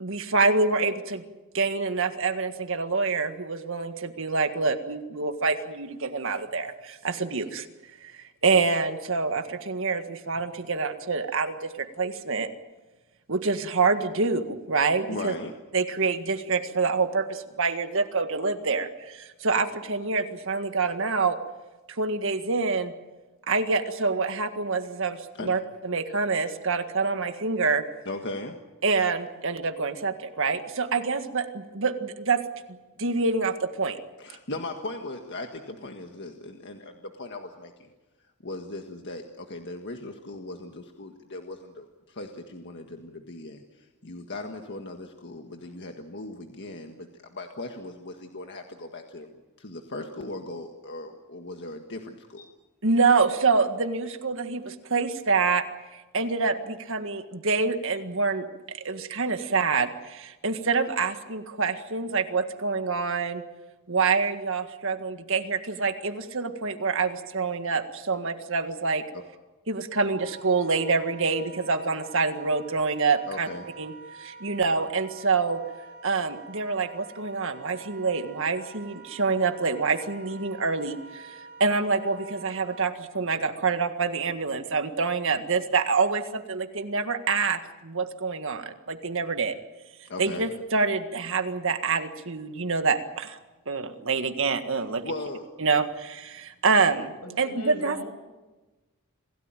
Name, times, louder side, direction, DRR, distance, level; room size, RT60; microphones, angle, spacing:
voice 1, 0.0-1.2 1.5-7.7 8.0-12.5 13.3-15.3 15.7-21.4 21.9-22.9 23.5-27.9 28.8-32.4 33.0-34.0 52.8-55.6 55.9-58.5 58.8-63.4 63.9-69.0 69.7-73.5 73.8-75.6 76.0-89.5 90.2-93.4 93.7-95.0 95.6-98.0, right 4 dB, 60° right, 8 dB, 1.8 m, -26 dB
voice 2, 15.1-15.5 25.3-25.5 28.1-28.6 34.2-37.9 38.4-52.5 69.1-69.2 73.3-73.7 90.1-90.5 95.0-95.5, left 2 dB, 55° left, 4 dB, 1.7 m, -38 dB
Wind instrument woodwind instrument, 70.1-82.9, right 5 dB, 35° right, 6.3 m, -47 dB
voice 3, 97.2-98.0, left 2 dB, 85° left, 5 dB, 7.5 m, -40 dB
27.0 x 17.0 x 9.1 m, 1.1 s
head